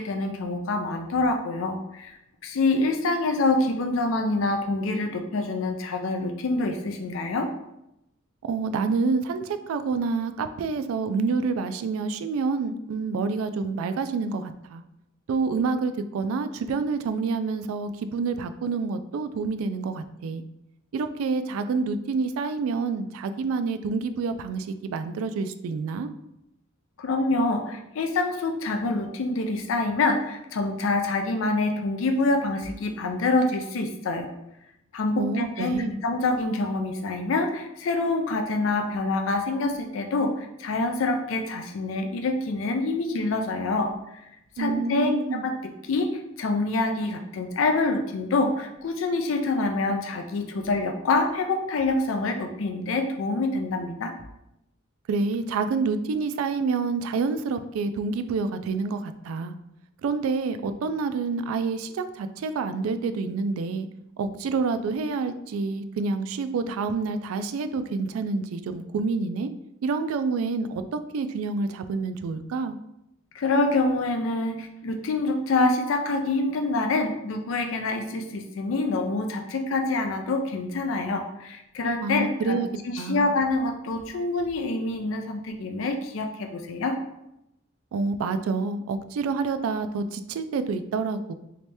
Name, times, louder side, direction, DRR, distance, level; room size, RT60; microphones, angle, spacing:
voice 1, 0.0-2.2 2.4-7.5 27.0-34.3 34.9-35.8 36.0-44.3 44.6-54.1 73.3-82.6 82.9-87.0, left 2 dB, 65° left, 5 dB, 0.4 m, -26 dB
voice 2, 8.4-14.8 15.3-20.4 20.9-26.1 35.2-36.0 44.6-45.4 55.1-59.5 60.0-63.9 64.2-69.5 69.8-72.8 82.0-82.7 83.0-83.3 87.9-91.3, right 4 dB, 90° right, 11 dB, 0.3 m, -28 dB
3.1 x 2.8 x 3.3 m, 0.86 s
head